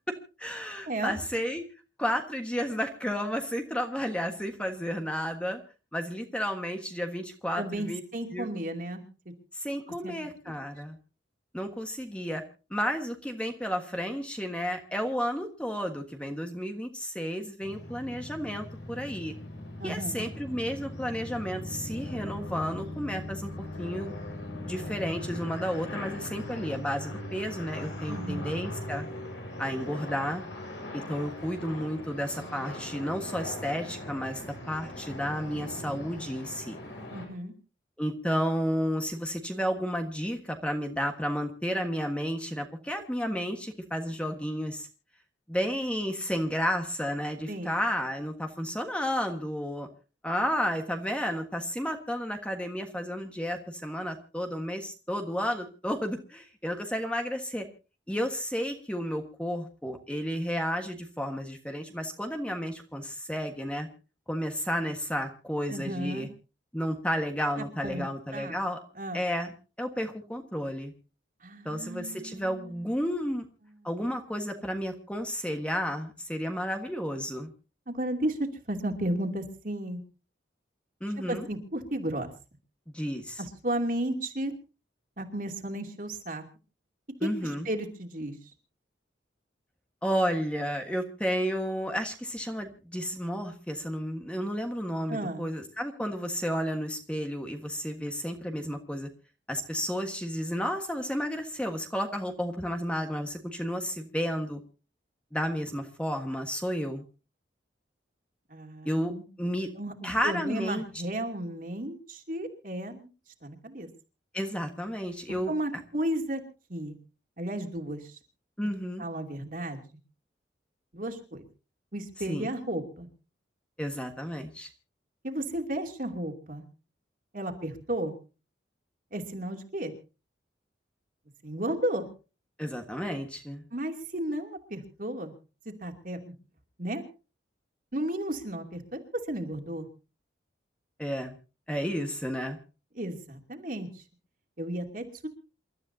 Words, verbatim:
É. Passei quatro dias na cama, sem trabalhar, sem fazer nada, mas literalmente dia vinte e quatro e Também vinte sem e cinco comer, né. Você sem você comer, cara. Não conseguia. Mas o que vem pela frente, né, é o ano todo, que vem dois mil e vinte e seis, vem o planejamento por aí. E é Aham. sempre o mesmo planejamento se renovando com metas um pouquinho diferentes uma da outra, mas é sempre ali, a base do peso, né, eu tenho Uhum. tendência a engordar, então eu cuido muito dessa parte não só estética, mas da parte da minha saúde em si. Uhum. Então, se você tiver alguma dica para me dar para manter a minha mente, né, porque é a minha mente que faz os joguinhos bem sem graça, né, de Sim. ficar: "Ai, não tá funcionando. Ai, tá vendo? Tá se matando na academia, fazendo dieta a semana toda, o mês todo, o ano todo, e não consegue emagrecer". E eu sei que o meu corpo, ele reage de formas diferentes, mas quando a minha mente consegue, né, começar nessa coisa de Aham. não tá legal, não tá legal, não tá Hã, legal, hã. é, eu perco o controle. Então se você tiver Ah. algum alguma coisa para me aconselhar, seria maravilhoso. Agora deixa eu te fazer uma pergunta, assim, tipo assim, Uhum. curta e grossa. A Diz. sua mente tá começando a encher o saco. E que que o Uhum. espelho te diz? Olha, eu tenho acho que se chama dismórfia, se eu não eu não lembro o nome do Hã. coisa. Sabe quando você olha no espelho e você vê sempre a mesma coisa? As pessoas te dizem: "Nossa, você emagreceu", você coloca a roupa, a roupa tá mais magra, mas você continua se vendo da mesma forma? Sou eu. Ah, Eu me então o problema raramente realmente é está na cabeça. Exatamente, Porque eu uma a coisa que aliás duas, que te Uhum. falam a verdade, duas coisas, o espelho e a Sim. roupa. Exatamente. Porque você veste a roupa, ela apertou, é sinal de quê? Você engordou. Exatamente. Mas se não apertou, se tá até né, no mínimo se não apertou é que você não engordou. É, é isso, né. Exatamente. Eu ia até te su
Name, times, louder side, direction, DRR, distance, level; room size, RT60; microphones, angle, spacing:
voice 1, 0.1-1.6 2.0-5.6 5.9-8.0 8.3-8.5 9.5-11.0 11.5-12.4 12.7-19.3 19.8-23.5 23.8-24.1 24.6-29.1 29.6-30.4 30.9-36.8 38.0-44.9 45.5-49.9 50.2-57.7 58.1-63.9 64.3-66.3 66.7-68.8 69.1-70.9 71.6-73.4 73.8-77.5 81.0-81.5 82.9-83.4 87.2-87.7 90.0-99.1 99.5-104.6 105.3-107.0 108.8-109.7 110.0-110.9 114.3-115.5 118.6-119.0 122.3-122.5 123.8-124.7 132.6-133.6 141.0-141.3 141.7-142.6, equal, 5° left, 4 dB, 1.5 m, -32 dB
voice 2, 7.6-9.0 10.0-10.1 10.5-10.6 19.8-20.3 28.1-28.5 37.1-37.5 47.5-47.8 65.7-66.3 67.6-68.6 69.0-69.3 71.4-72.9 77.9-80.0 81.3-82.3 83.6-84.5 85.2-86.4 87.2-88.4 95.1-95.5 108.5-109.2 109.7-113.1 113.4-113.9 115.5-116.4 116.7-116.9 117.4-118.2 119.0-119.8 120.9-121.5 121.9-123.1 125.2-126.6 127.3-128.1 129.1-129.9 131.4-132.1 133.7-135.3 135.6-136.3 136.8-137.0 137.9-139.0 139.3-139.9 143.0-144.0 144.6-145.3, right 1 dB, 45° right, 3 dB, 2.8 m, -34 dB
sound 1, 17.6-37.3, left 1 dB, 75° left, 6.6 m, -40 dB
28.5 x 13.0 x 2.8 m, 0.34 s
head